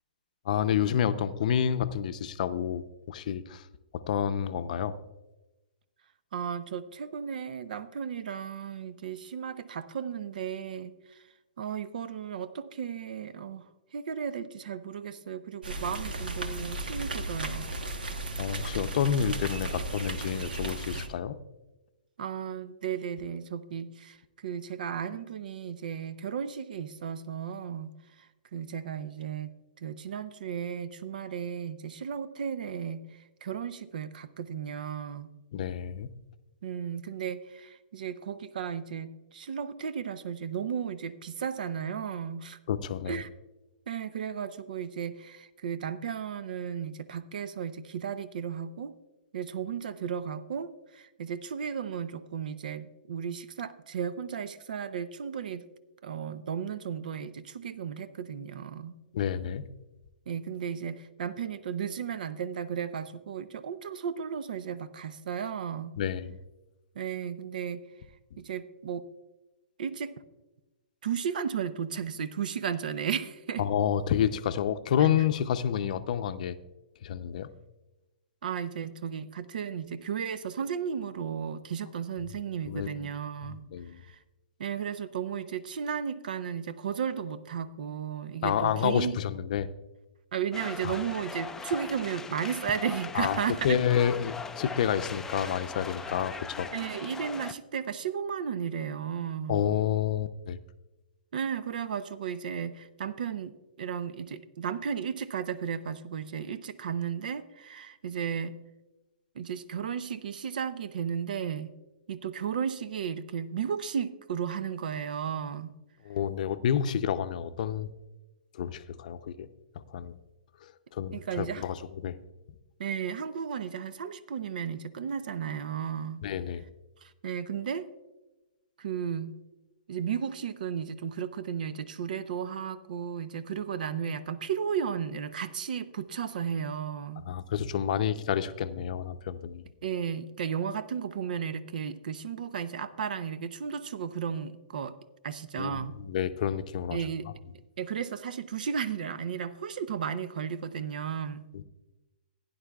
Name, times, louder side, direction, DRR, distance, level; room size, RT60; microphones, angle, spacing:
voice 1, 0.5-3.6 3.9-5.0 18.4-21.4 35.5-36.1 42.7-43.2 59.1-59.6 66.0-66.4 73.6-76.6 77.0-77.5 82.7-82.9 83.4-84.0 88.4-89.7 93.1-96.7 99.5-100.6 116.0-117.9 118.6-119.5 119.9-120.2 120.6-121.8 122.0-122.2 126.2-126.6 137.3-139.6 145.6-147.0 151.5-151.6, left 9 dB, 55° left, 11 dB, 0.6 m, -29 dB
voice 2, 6.3-11.2 11.6-13.7 13.9-17.7 22.2-24.2 24.4-27.9 28.2-28.3 28.5-29.5 29.8-35.3 36.6-42.6 43.1-43.3 43.9-48.9 49.3-55.6 56.0-58.9 60.3-66.0 67.0-67.8 68.4-69.1 69.8-70.1 71.0-73.7 75.0-75.1 78.4-83.6 84.0-84.2 84.6-89.2 90.3-93.8 96.7-99.6 101.3-108.6 109.3-111.7 112.1-115.7 121.1-121.7 122.8-126.3 127.0-127.9 128.8-129.4 129.9-137.2 139.8-144.9 145.2-145.9 146.9-147.3 147.8-151.5, right 7 dB, 65° right, 15 dB, 0.7 m, -34 dB
sound 1, 15.6-21.1, right 2 dB, 80° right, 1.1 m, -35 dB
sound 2, 90.5-97.5, left 5 dB, 10° left, 0.4 m, -40 dB
15.5 x 10.0 x 2.3 m, 1.1 s
hypercardioid pair, 130°, 5 cm